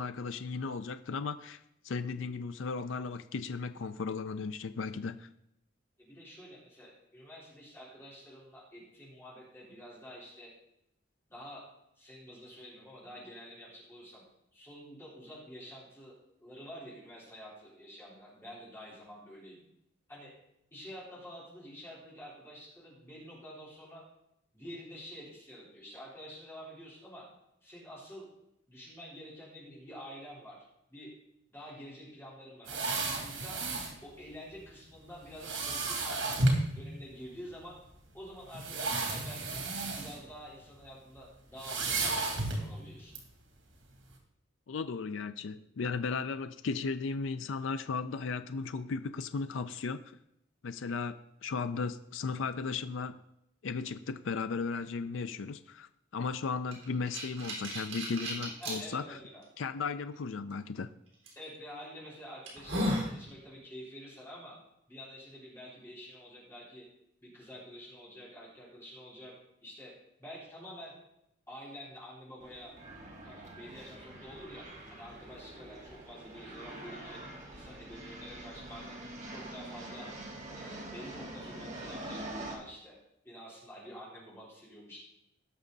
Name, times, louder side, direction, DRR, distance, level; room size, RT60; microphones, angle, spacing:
voice 1, 0.0-1.6 1.8-5.3 44.7-50.0 50.6-53.2 53.6-59.2 59.6-60.9, left 4 dB, 75° left, 10 dB, 0.4 m, -36 dB
voice 2, 6.0-10.5 11.3-11.6 12.0-14.2 14.5-19.6 20.1-20.3 20.7-24.0 24.5-27.3 27.6-28.3 28.7-30.7 30.9-31.1 31.5-32.9 33.2-33.6 34.0-36.4 36.7-37.8 38.1-39.6 40.0-43.1 58.6-59.4 61.4-64.6 64.9-66.8 67.2-69.3 69.6-69.9 70.2-70.9 71.5-72.7 73.2-74.6 74.9-77.2 77.5-79.0 79.3-80.1 80.5-82.9 83.2-85.0, equal, 15° left, -8 dB, 3.8 m, -48 dB
sound 1, 32.7-33.9 35.4-36.7 37.6-37.7 38.5-40.2 40.5-40.8 41.6-42.7 43.1-43.2, right 2 dB, 90° right, 2.6 m, -32 dB
Swig From Flask With Breath, 56.7-58.8 59.4-59.5 61.3-61.4 62.0-62.1 62.5-63.1, equal, 70° right, 3.7 m, -34 dB
sound 2, 72.4-82.5, right 1 dB, 40° right, 2.4 m, -45 dB
17.5 x 6.2 x 4.0 m, 0.80 s
head